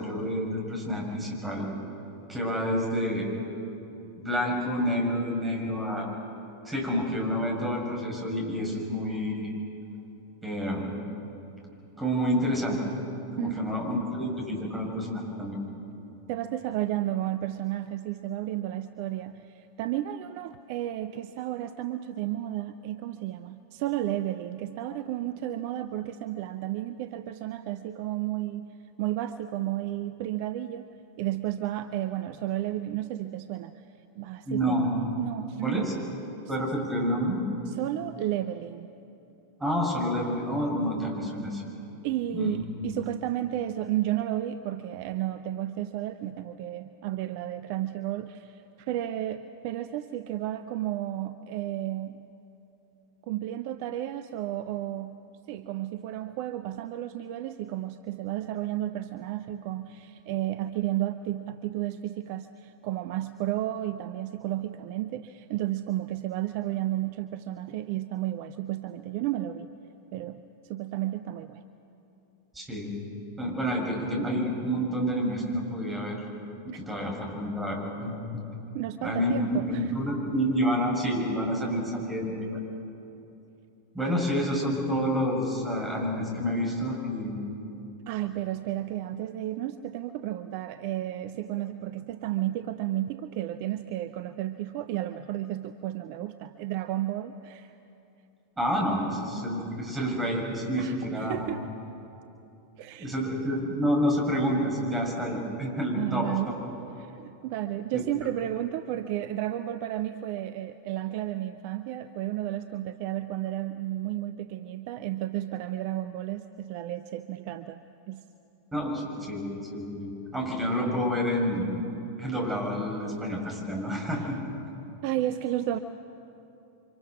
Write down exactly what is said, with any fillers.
del, del personaje principal, que va desde blanco, negro, de negro a... Sí, como que uno ve todo el proceso y, y eso es muy, eh, como muy interesante, como que Ujú. uno, uno se identifica con el personaje también. Te vas desarrollando con el personaje, sí, se va abriendo la historia. También hay uno eh, que es ahora, está mucho de moda, eh, ¿cómo se llama? Solo Leveling, que está ahora como mucho de moda porque es en plan, también empieza el personaje así como muy, muy básico, muy pringadillo, y después va, eh, bueno, Solo Leveling, no sé si te suena, va así como, No. no, ¿Cuál no, es? ¿Puedes repetir el nombre? Solo Leveling. Ah, solo Leveling. No, no, ya me suena así. Mm. Y, y supuestamente eso, yo no lo vi porque no tengo acceso a él, me tengo que abrir la de Crunchyroll, pero, pero es así que va como eh, cumpliendo tareas o, o, sí, como si fuera un juego, pasando los niveles y como que se va desarrollando el personaje, con, eh, adquiriendo aptitudes físicas como más pro y también psicológicamente. Entonces como que se va desarrollando mucho el personaje y está muy guay, supuestamente. Yo no me lo vi, pero supuestamente está muy guay. Sí. Bueno, hay, de- de- hay un montón de animes que no podía ver y que todavía faltan para ver. Nos falta Anime, tiempo. películas, y, y van a, sí, y van a salir saliendo. Y bueno. Bueno, sí, esos son todos los ah, animes que me he visto. Y Ay, pero espera que antes de irnos te tengo que preguntar eh, si conoces, porque este es tan mítico, tan mítico que lo tienes que conocer fijo y a lo mejor dices tú, pues no me gusta. Eh, Dragon Ball. ah, no, ese es el, ese es el rey. Ese ni siquiera. Eso, eso no, no se pregunta, ese ya está ahí, en el Ah, top, vale. top. Vale, yo siempre pregunto porque Dragon Ball para mí fue eh, el ancla de mi infancia, fue uno de los que empecé a ver cuando era muy, muy pequeñita, entonces para mí Dragon Ball es, es la leche, me encanta. Es... No, sí, sí, sí, sí. Aunque yo no lo puedo ver en, en doblado al español castellano. Ay, es que los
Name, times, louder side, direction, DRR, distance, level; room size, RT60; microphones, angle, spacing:
voice 1, 0.0-1.7 2.3-3.3 4.1-6.1 6.6-9.5 10.4-10.9 12.0-12.8 13.4-15.6 34.5-35.0 35.6-35.9 36.5-37.4 39.6-41.6 42.3-43.0 72.5-73.0 73.4-76.2 76.6-78.4 79.0-82.5 83.9-87.4 98.6-101.5 103.0-106.3 107.9-108.0 118.7-121.7 122.2-124.4, equal, 10° right, -1 dB, 6.4 m, -29 dB
voice 2, 13.4-13.9 16.3-28.7 29.0-30.9 31.2-33.8 34.2-35.9 36.5-36.6 37.7-38.9 42.0-52.2 53.3-55.2 55.5-69.7 70.1-71.6 76.7-76.8 78.7-79.9 88.1-97.7 100.8-101.7 102.8-103.1 105.9-106.5 107.0-117.8 118.1-118.2 125.0-125.8, right 13 dB, 45° right, 11 dB, 0.7 m, -32 dB
29.5 x 25.0 x 6.1 m, 2.9 s
figure-of-eight pair, 90°, 0 cm